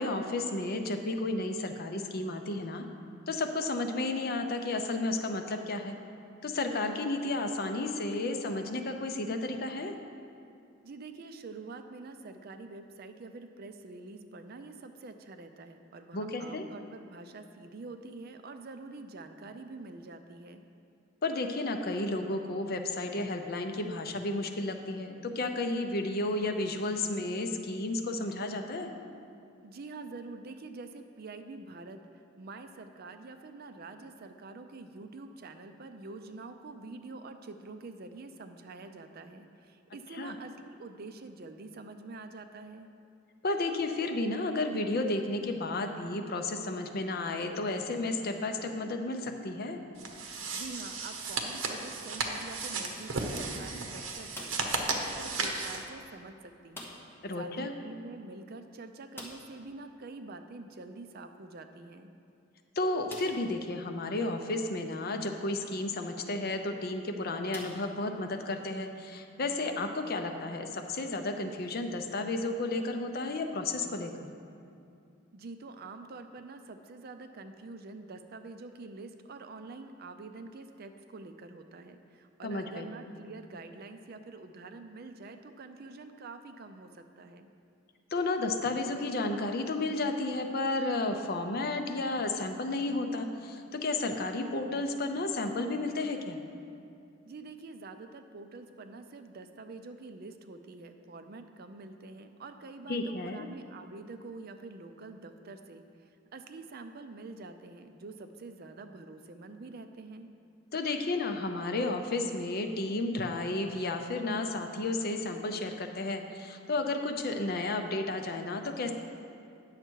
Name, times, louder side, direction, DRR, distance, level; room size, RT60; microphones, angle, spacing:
voice 1, 0.0-2.8 3.3-6.0 6.4-10.0 16.1-16.6 21.2-28.9 40.2-40.3 43.4-49.8 57.2-57.7 62.8-74.3 82.4-82.9 88.1-96.4 102.9-103.5 110.7-118.9, left 2 dB, 50° left, 6 dB, 0.6 m, -32 dB
voice 2, 10.8-20.6 29.6-42.9 50.5-62.1 75.3-87.5 97.2-110.3, right 3 dB, 50° right, 8 dB, 0.5 m, -46 dB
sound 1, 50.0-55.8, right 3 dB, 75° right, 0.9 m, -35 dB
sound 2, 54.3-54.9 56.7-57.3 57.5-57.6 57.9-58.0 59.1-59.7 61.4-61.5 62.1-62.2 63.0-63.6 64.3-64.4 66.4-66.6 67.5-68.4, left 1 dB, 10° left, 0.9 m, -47 dB
9.5 x 6.6 x 4.6 m, 2.5 s
head